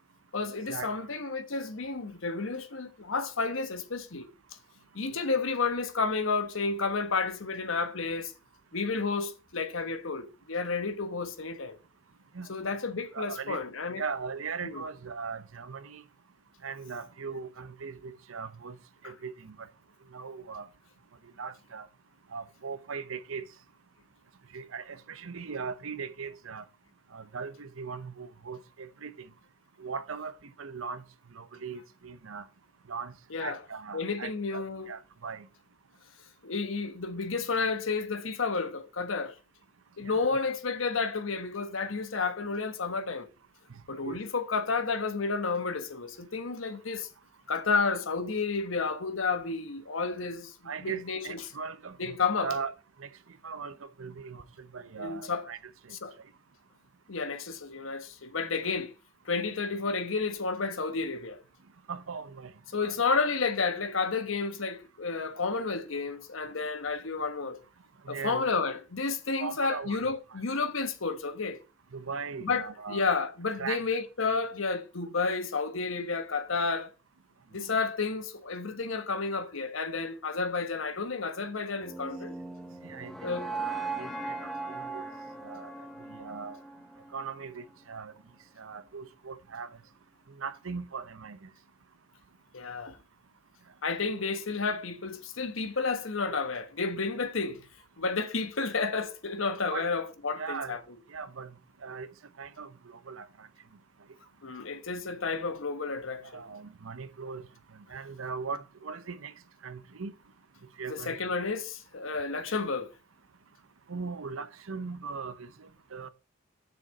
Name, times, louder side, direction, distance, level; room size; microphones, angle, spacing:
voice 1, 0.3-4.3 4.9-8.3 8.7-11.8 12.5-14.0 14.6-14.8 19.0-19.1 33.3-33.6 33.9-34.9 36.4-39.4 40.0-43.3 43.9-47.1 47.5-50.5 50.8-51.4 52.0-52.5 55.0-55.4 56.0-56.1 57.1-58.9 59.3-61.4 62.7-67.6 68.1-71.6 72.4-76.9 77.5-82.3 83.2-83.5 92.5-93.0 93.8-97.7 98.0-100.8 104.4-106.4 110.9-112.9, left 4 dB, 80° left, 1.2 m, -31 dB
voice 2, 13.1-13.6 14.0-16.0 16.6-18.8 19.0-19.7 20.1-20.7 21.4-21.9 22.3-23.5 24.5-26.6 27.1-29.1 29.8-30.3 30.6-31.0 31.3-32.4 32.9-33.1 33.4-35.5 40.0-40.2 44.0-44.2 50.7-52.7 53.0-53.1 53.4-54.4 54.7-55.6 61.9-63.0 68.0-68.4 69.4-70.0 70.3-70.4 71.9-73.0 73.6-73.8 82.8-83.1 83.5-85.0 85.4-85.7 86.1-86.6 87.1-88.1 88.6-89.7 90.4-91.5 99.7-99.8 100.4-100.8 101.1-101.5 101.8-102.1 102.4-102.7 103.1-103.5 106.3-107.4 107.9-109.3 109.6-110.1 110.8-111.2 113.9-116.1, right 5 dB, 90° right, 0.7 m, -39 dB
sound 1, 81.8-87.9, right 3 dB, ahead, 0.8 m, -39 dB
6.9 x 6.5 x 4.5 m
head